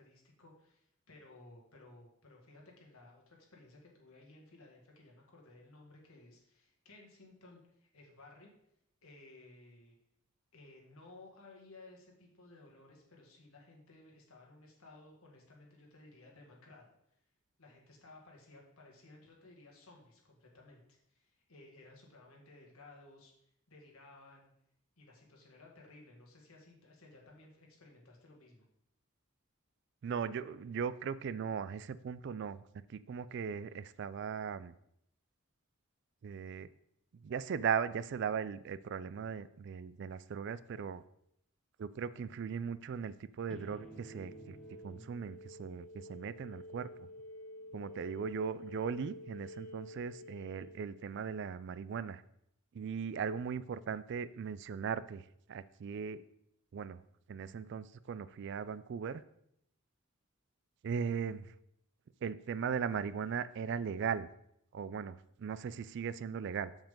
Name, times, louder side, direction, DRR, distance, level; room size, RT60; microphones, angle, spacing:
voice 1, 0.0-8.5 9.0-10.0 10.5-16.9 17.6-23.3 23.7-24.5 25.0-28.7, left 2 dB, 80° left, 0 dB, 2.0 m, -58 dB
voice 2, 30.0-32.6 32.9-34.7 36.2-36.7 37.1-41.0 41.8-44.6 44.8-47.1 47.7-52.2 52.7-56.2 56.7-57.0 57.3-59.2 60.8-61.5 62.2-64.3 64.7-66.7, right 6 dB, 55° right, 16 dB, 0.3 m, -38 dB
sound 1, 43.5-51.4, left 1 dB, 5° left, 0.9 m, -50 dB
7.4 x 7.3 x 3.7 m, 0.75 s
head